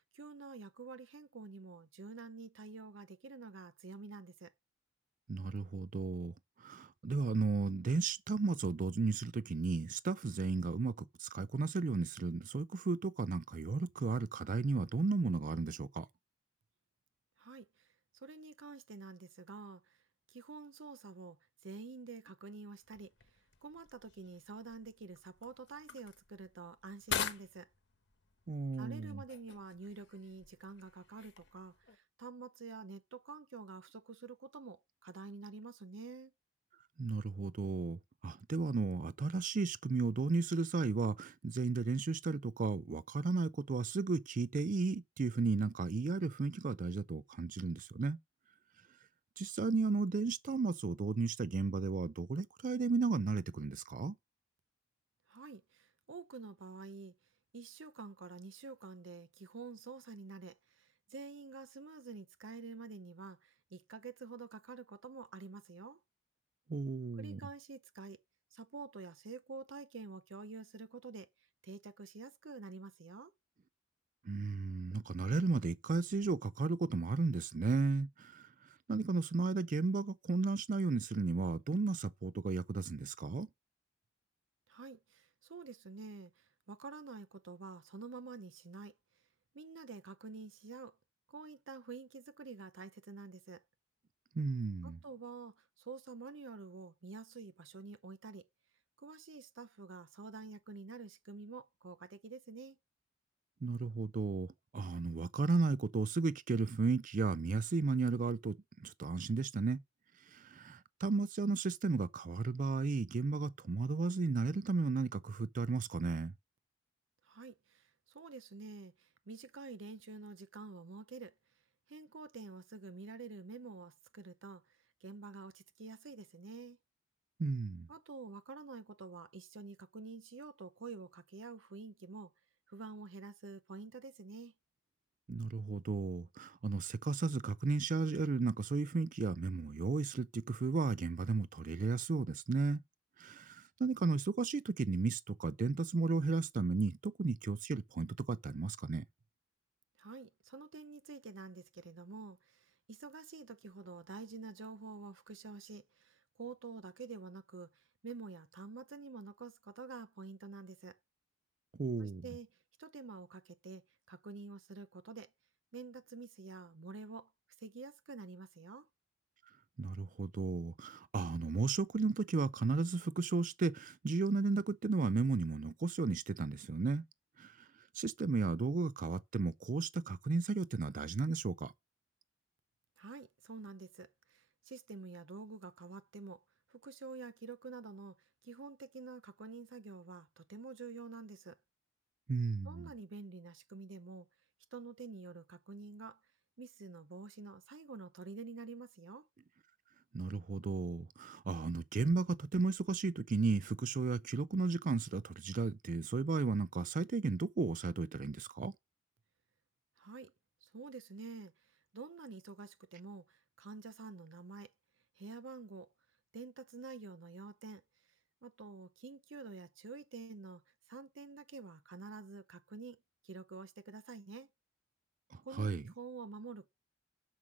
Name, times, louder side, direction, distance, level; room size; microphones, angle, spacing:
voice 1, 0.1-4.5 17.4-20.0 20.3-21.4 21.6-23.1 23.6-27.7 28.8-36.3 55.3-57.1 57.5-66.0 67.2-68.2 68.5-71.3 71.6-73.3 84.7-88.9 89.5-91.0 91.3-93.6 94.8-98.4 99.0-102.8 117.2-121.3 121.9-124.6 125.0-126.8 127.9-132.3 132.7-134.5 150.0-161.0 162.0-162.5 162.8-165.3 165.7-167.3 167.6-168.9 183.0-186.4 186.7-188.2 188.4-191.6 192.6-194.3 194.7-196.2 196.6-199.3 210.0-210.3 210.6-211.5 211.9-214.7 215.2-215.9 216.3-217.8 218.4-220.6 220.9-223.0 223.2-224.5 225.5-226.7, right 4 dB, 85° right, 0.7 m, -49 dB
voice 2, 5.3-16.1 28.5-29.2 37.0-48.2 49.4-54.2 66.7-67.4 74.2-78.5 78.9-83.5 94.3-95.0 103.6-104.5 104.7-109.8 110.3-116.3 127.4-127.9 135.3-142.8 143.2-149.1 161.8-162.2 169.8-177.0 177.4-177.6 178.0-181.7 192.3-192.9 200.1-208.7 225.3-225.8, right 4 dB, 45° right, 0.4 m, -34 dB
sound 1, 22.8-32.0, left 7 dB, 65° left, 1.0 m, -46 dB
6.3 x 5.5 x 6.1 m
head